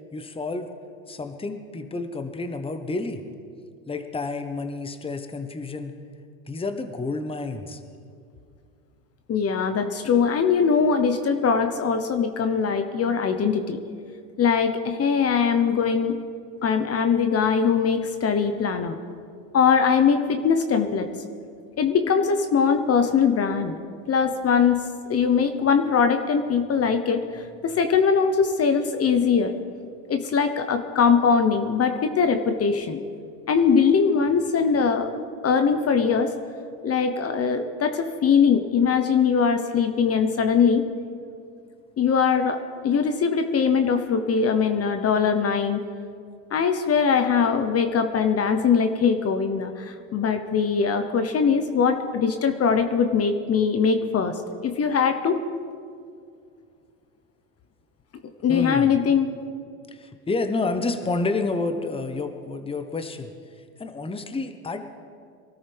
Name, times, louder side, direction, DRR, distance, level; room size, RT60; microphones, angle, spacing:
voice 1, 0.1-0.7 1.1-3.2 3.9-6.0 6.5-7.8 58.5-58.9 59.9-63.3 63.8-64.9, left 3 dB, 15° left, 7 dB, 1.1 m, -29 dB
voice 2, 9.3-13.8 14.4-16.2 16.6-18.9 19.5-21.1 21.8-23.8 24.1-24.8 25.1-29.5 30.1-33.0 33.5-35.1 35.4-36.3 36.8-40.8 42.0-45.8 46.5-55.4 58.4-59.3, left 6 dB, 35° left, 8 dB, 1.1 m, -21 dB
24.0 x 13.0 x 3.5 m, 2.3 s
hypercardioid pair, 90°, 41 cm